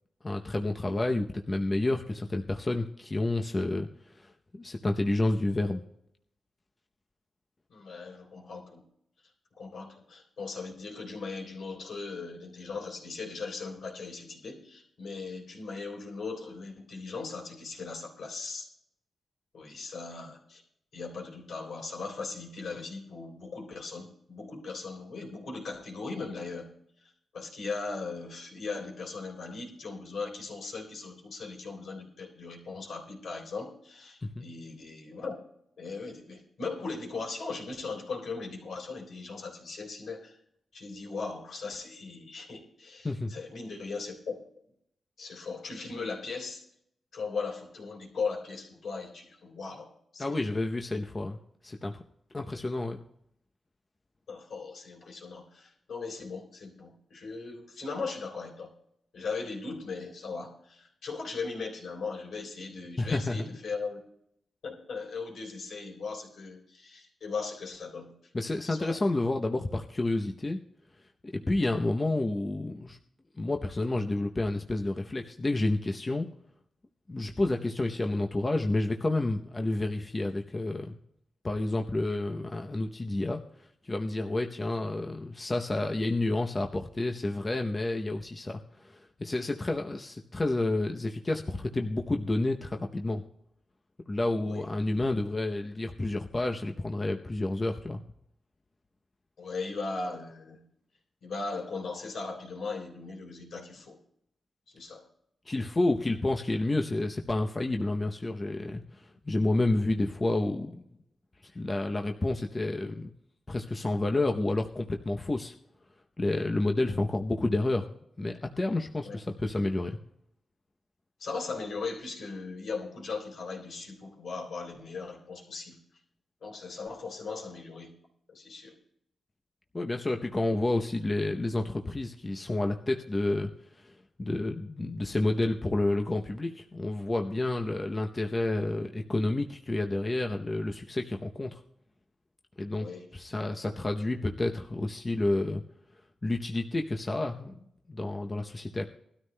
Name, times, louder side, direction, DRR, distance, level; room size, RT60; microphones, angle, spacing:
voice 1, 0.2-3.9 4.2-5.8 34.2-34.4 43.0-43.3 50.2-52.0 52.3-53.0 63.0-63.5 68.3-70.6 71.3-73.0 73.4-76.3 77.1-81.0 81.4-83.4 83.8-93.2 94.1-98.0 105.5-110.8 111.5-113.1 113.5-115.5 116.2-117.9 118.2-120.0 129.7-133.5 133.8-133.9 134.2-141.6 142.6-142.9 143.1-145.6 146.2-147.6 147.9-148.9, left 2 dB, 25° left, 3 dB, 0.7 m, -30 dB
voice 2, 7.7-8.8 9.6-18.7 19.5-20.6 20.9-26.7 27.0-35.4 35.8-40.4 40.7-44.4 45.2-46.6 47.1-50.5 54.3-58.7 59.1-64.0 64.6-68.2 68.6-69.1 84.8-84.9 94.4-94.7 99.4-100.6 101.2-104.0 104.7-105.1 119.0-119.2 121.2-125.8 126.4-127.9 128.3-128.7 142.8-143.0, left 4 dB, 75° left, -1 dB, 3.6 m, -38 dB
20.5 x 13.0 x 2.2 m, 0.75 s
cardioid pair, 105°, 0 cm